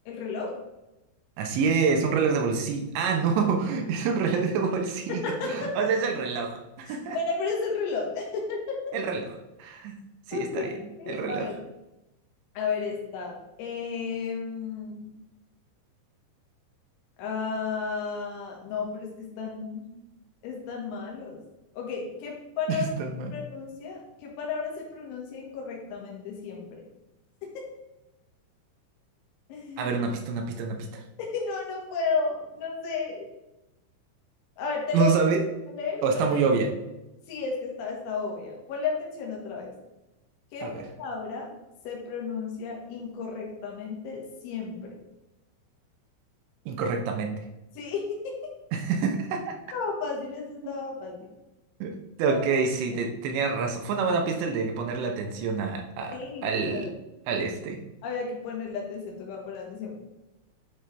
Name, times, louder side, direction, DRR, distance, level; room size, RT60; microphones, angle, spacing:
voice 1, 0.1-0.5 5.1-5.5 7.2-8.6 10.3-11.6 12.6-15.1 17.2-19.1 19.4-19.9 20.4-21.4 21.8-22.9 23.3-26.7 29.5-30.0 31.2-33.3 34.6-35.1 35.7-36.2 37.3-39.7 40.5-40.7 41.0-41.5 41.9-44.9 47.8-48.3 49.7-51.1 52.3-52.4 52.9-53.0 56.1-56.5 58.0-60.0, left 5 dB, 90° left, -1 dB, 4.0 m, -33 dB
voice 2, 1.4-7.2 8.9-9.3 9.6-10.0 10.3-10.8 11.1-11.5 22.7-23.4 29.8-31.0 34.9-35.4 36.0-36.7 40.6-40.9 46.7-47.3 48.7-49.6 51.8-56.9 57.3-57.8, right 5 dB, 80° right, 3 dB, 2.9 m, -27 dB
11.5 x 5.0 x 3.3 m, 0.95 s
omnidirectional pair, 5.4 m